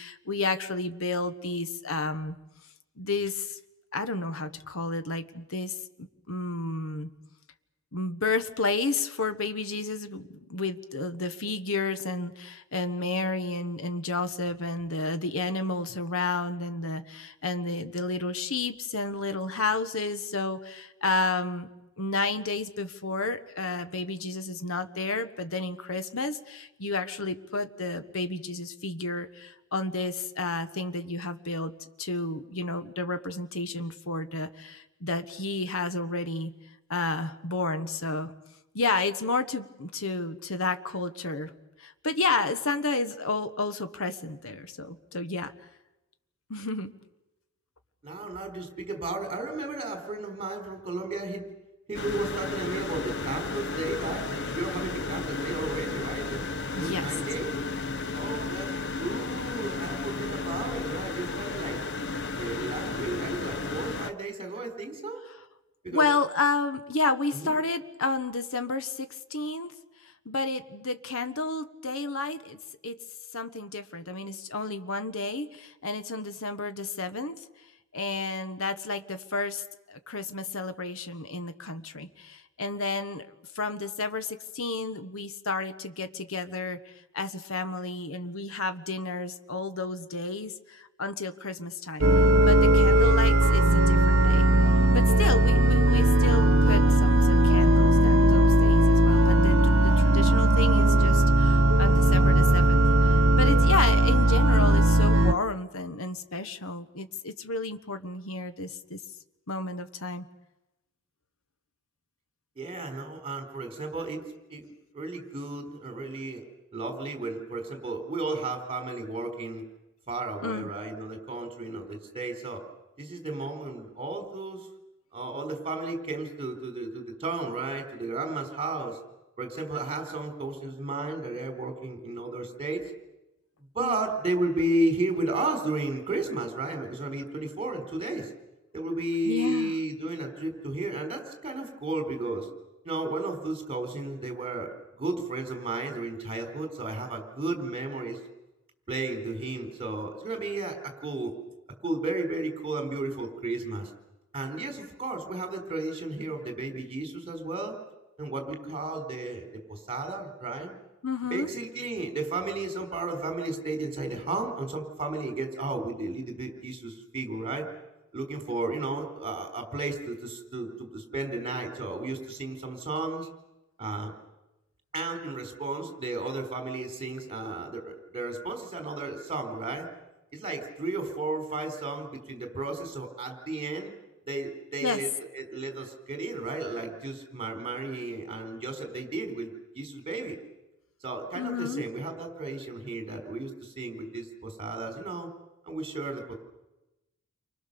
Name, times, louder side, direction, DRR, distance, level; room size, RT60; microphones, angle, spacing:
voice 1, 0.0-2.4 3.0-3.6 3.9-7.1 7.9-21.7 22.0-36.5 36.9-38.3 38.7-41.5 41.8-45.5 46.5-46.9 56.7-57.1 65.9-69.7 70.0-72.6 72.8-73.0 73.3-77.4 77.9-92.1 92.4-94.5 94.9-109.0 109.5-110.3 120.4-120.7 133.8-134.1 139.2-139.7 161.0-161.5 184.8-185.0 191.4-191.8, left 3 dB, 80° left, 10 dB, 1.3 m, -31 dB
voice 2, 48.0-51.4 51.9-57.5 58.1-58.7 59.0-61.8 62.3-65.2 65.8-66.1 67.3-67.6 112.6-114.2 114.5-114.7 114.9-116.4 116.7-119.6 120.1-122.6 123.0-124.7 125.1-129.0 129.4-132.8 133.7-138.3 138.7-142.5 142.8-144.7 145.0-148.2 148.9-151.3 151.8-153.9 154.3-157.7 158.2-160.8 161.3-167.7 168.1-173.3 173.8-174.1 174.9-179.9 180.3-183.9 184.3-185.1 185.3-190.4 191.0-195.3 195.7-196.3, right 2 dB, 30° right, 5 dB, 4.1 m, -33 dB
sound 1, 51.9-64.1, left 3 dB, 55° left, 0.9 m, -33 dB
sound 2, 92.0-105.3, right 1 dB, 65° right, 1.1 m, -19 dB
30.0 x 24.5 x 6.9 m, 0.96 s
head